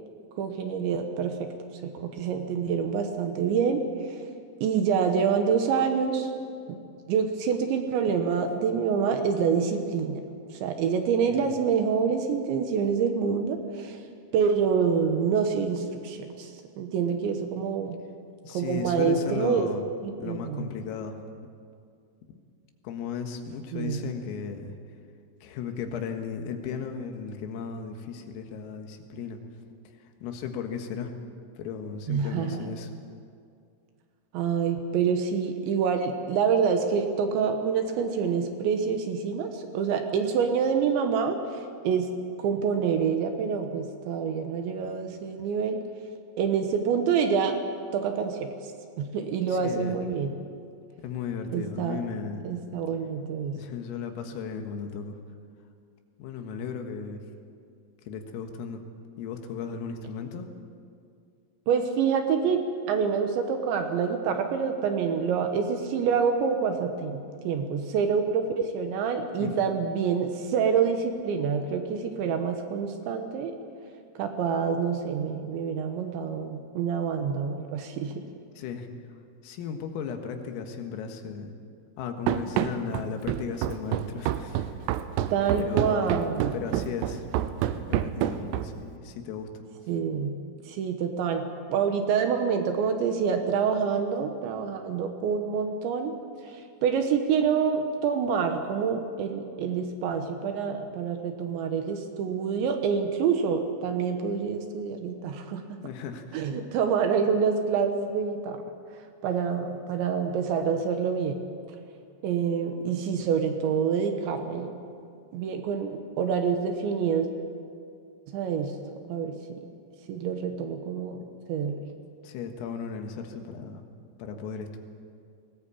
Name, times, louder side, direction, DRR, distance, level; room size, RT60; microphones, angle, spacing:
voice 1, 0.4-1.5 1.8-4.2 4.6-6.3 6.7-6.8 7.1-10.2 10.6-14.0 14.3-16.5 16.8-18.0 18.5-19.7 20.2-20.7 23.7-24.0 32.1-32.7 34.3-41.4 41.8-42.1 42.4-45.8 46.4-47.5 47.9-48.5 49.0-50.3 51.5-52.0 52.4-53.6 61.7-62.6 62.9-73.6 74.2-78.1 85.3-86.5 89.9-90.4 90.7-96.1 96.8-105.8 106.3-108.6 109.2-111.4 112.2-114.7 115.3-117.3 118.3-118.7 119.1-119.6 120.1-121.2 121.5-121.8, right 6 dB, 70° right, 5 dB, 3.2 m, -27 dB
voice 2, 18.4-19.9 20.2-21.2 22.8-24.7 25.4-29.4 30.2-31.1 31.6-32.9 49.5-50.0 51.0-52.4 53.5-55.2 56.2-57.2 58.1-58.8 59.2-60.5 69.4-69.6 78.6-78.9 79.4-81.5 82.0-84.8 85.6-86.2 86.5-87.3 87.7-89.7 105.8-106.4 122.2-123.8 124.2-124.8, left 6 dB, 90° left, 5 dB, 4.3 m, -35 dB
Run, 82.3-88.9, right 11 dB, 90° right, 3.5 m, -28 dB
20.5 x 19.0 x 8.5 m, 2.3 s
omnidirectional pair, 5.9 m